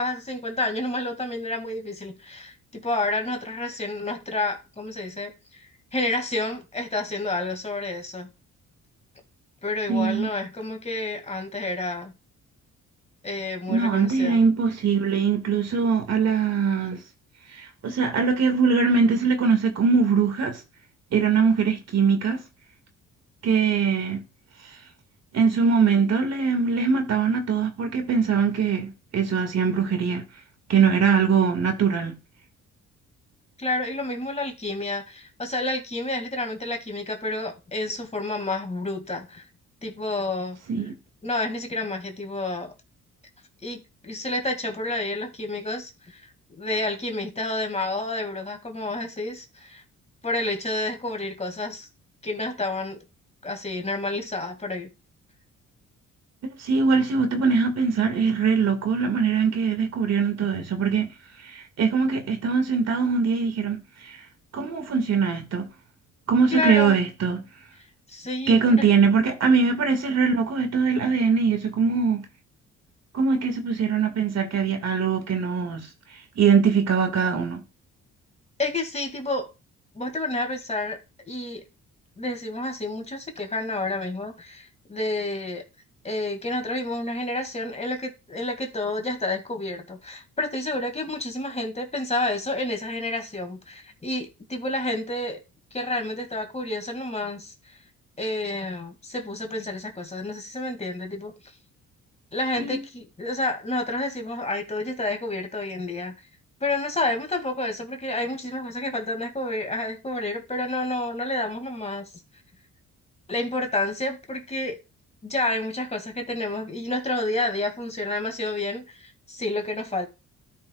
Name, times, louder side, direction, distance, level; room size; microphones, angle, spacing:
voice 1, 0.0-8.3 9.6-12.1 13.2-14.4 33.6-39.4 39.8-40.6 41.2-42.7 43.6-49.8 50.2-51.9 52.2-53.0 53.4-54.9 66.5-67.0 68.1-68.9 78.6-79.5 79.9-81.0 81.3-81.6 82.2-85.6 86.0-95.4 95.7-97.8 98.2-101.3 102.3-106.2 106.6-112.1 113.3-114.8 115.2-120.1, left 2 dB, 20° left, 2.2 m, -29 dB
voice 2, 9.9-10.3 13.7-17.0 17.5-20.6 21.1-22.4 23.4-24.2 25.3-30.2 30.7-32.2 40.7-40.9 56.6-61.1 61.5-64.2 64.5-65.7 66.3-67.4 68.5-72.3 73.1-75.9 76.4-77.6 102.6-102.8, right 5 dB, 60° right, 2.1 m, -22 dB
13.0 x 5.8 x 2.4 m
cardioid pair, 90°, 30 cm